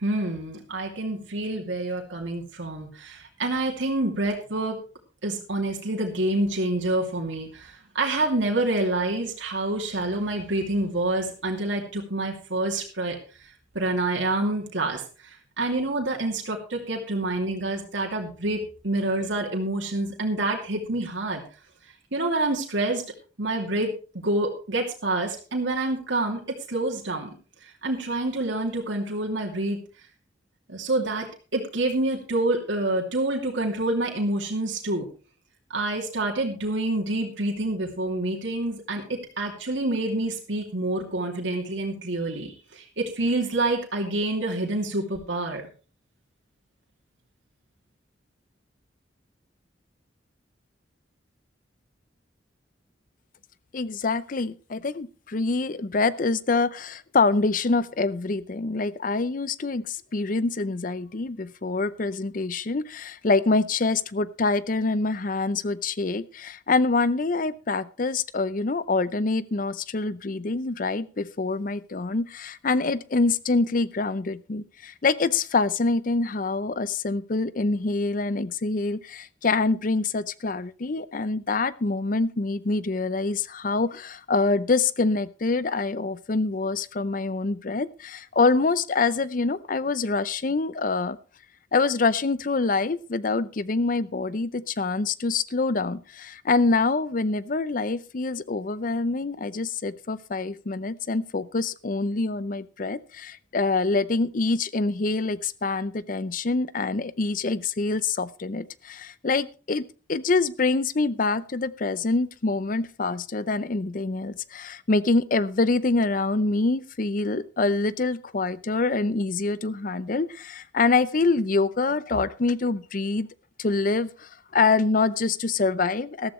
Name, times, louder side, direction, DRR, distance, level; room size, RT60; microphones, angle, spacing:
voice 1, 0.0-4.8 5.2-13.2 13.7-21.4 22.1-23.0 23.4-27.3 27.6-29.8 30.7-35.1 35.7-45.6, right 2 dB, 85° right, 0 dB, 2.6 m, -27 dB
voice 2, 53.7-91.2 91.7-123.3 123.6-126.3, left 3 dB, 45° left, 17 dB, 0.6 m, -25 dB
14.0 x 13.5 x 3.2 m, 0.35 s
head